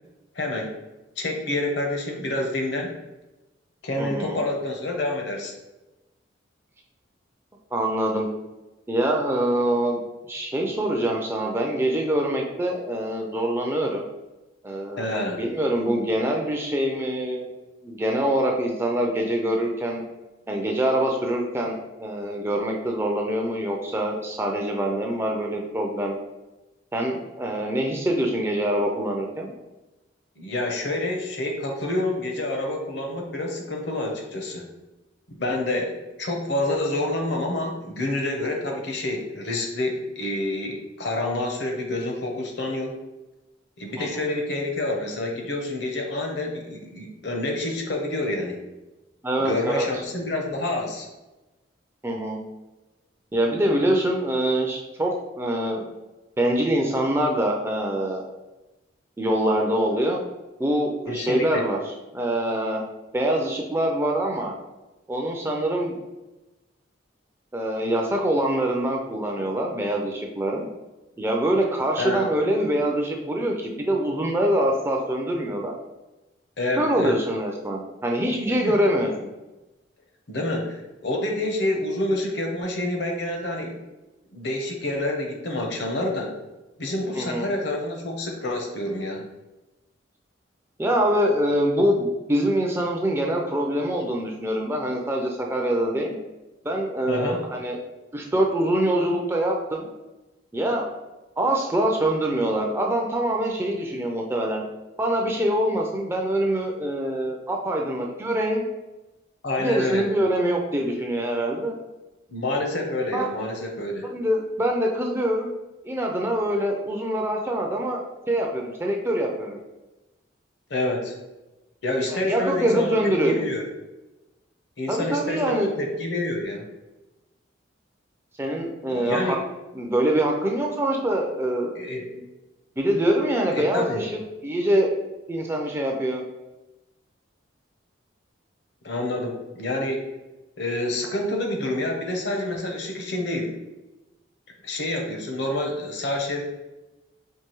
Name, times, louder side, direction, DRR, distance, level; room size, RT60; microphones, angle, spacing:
voice 1, 0.3-0.7 1.2-2.9 3.8-5.5 15.0-15.4 30.4-34.7 35.3-35.9 36.2-43.0 43.8-48.6 49.4-51.1 61.1-61.6 72.0-72.3 76.6-77.2 78.5-78.7 80.3-83.8 84.3-86.3 86.8-89.2 97.1-97.4 109.4-110.1 112.3-114.1 120.7-121.1 121.8-123.6 124.8-126.7 128.9-129.4 131.7-132.1 133.5-134.0 138.8-140.1 140.6-143.6 144.6-146.4, left 1 dB, 60° left, 1 dB, 0.7 m, -28 dB
voice 2, 4.0-4.4 7.7-8.3 8.9-10.0 10.3-14.1 14.6-17.5 17.8-20.0 20.5-26.2 26.9-29.5 44.0-44.1 49.2-49.9 52.0-52.4 53.3-55.8 56.4-58.3 59.2-60.2 60.6-61.8 62.1-62.8 63.1-64.5 65.1-65.9 67.5-70.7 71.2-75.8 76.8-79.1 87.2-87.5 90.8-96.2 96.6-97.8 98.1-99.9 100.5-100.9 101.4-104.6 105.0-108.7 109.6-111.8 113.1-113.3 114.0-115.5 115.8-119.6 122.1-123.4 124.9-125.7 128.4-129.4 129.7-131.7 132.1-132.2 132.8-134.1 134.4-134.9 135.3-136.2, right 1 dB, 10° right, 1 dB, 0.4 m, -24 dB
4.6 x 2.6 x 3.0 m, 1.1 s
head